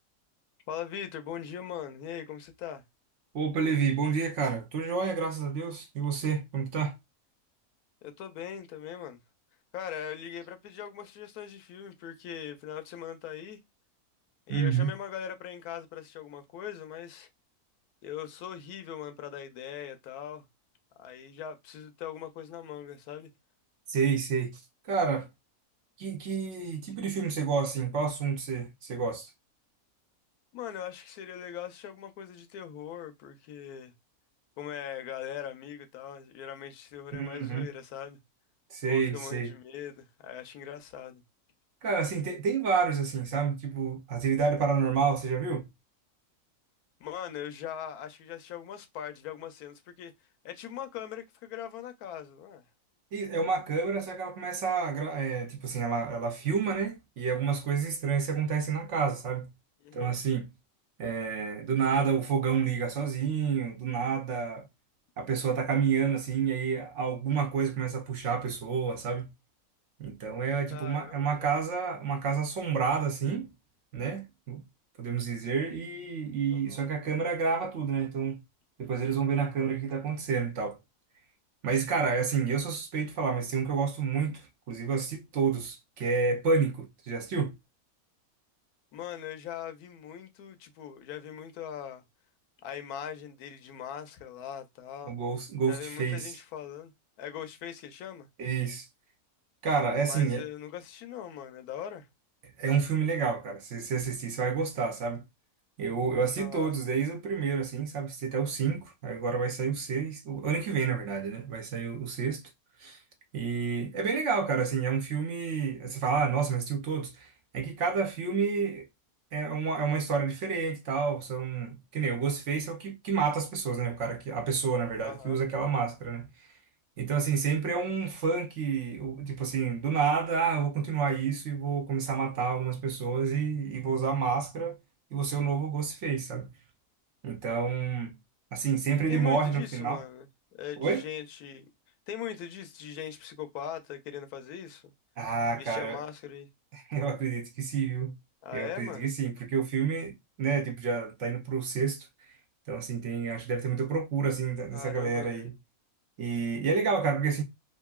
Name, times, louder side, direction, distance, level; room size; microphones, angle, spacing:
voice 1, 0.7-2.8 8.0-9.2 9.7-13.6 14.5-17.3 18.0-20.4 21.0-23.3 30.5-33.9 34.6-38.2 38.9-41.2 47.0-50.1 50.4-52.6 59.8-60.2 70.7-71.5 76.5-76.9 88.9-92.0 92.6-95.1 95.6-96.9 97.2-98.3 100.1-102.1 106.4-106.7 125.0-125.4 139.1-140.3 140.5-141.6 142.1-144.9 145.5-146.5 148.4-149.1 154.7-155.5, left 9 dB, 85° left, 1.1 m, -40 dB
voice 2, 3.3-6.9 14.5-14.9 23.9-25.3 26.0-29.3 37.1-37.7 38.7-39.5 41.8-45.6 53.1-59.5 59.9-60.5 61.0-64.7 65.2-69.3 70.0-73.5 73.9-74.6 75.0-78.4 78.8-80.8 81.6-87.5 95.0-96.4 98.4-98.9 99.6-100.5 102.6-105.2 105.8-112.4 112.8-113.0 113.3-118.9 119.3-126.5 127.0-134.8 135.1-136.5 137.2-138.1 138.5-140.0 140.8-141.0 145.2-146.0 146.7-148.1 148.5-152.1 152.7-155.5 156.2-157.4, right 6 dB, 60° right, 0.9 m, -29 dB
2.8 x 2.5 x 2.2 m
omnidirectional pair, 1.6 m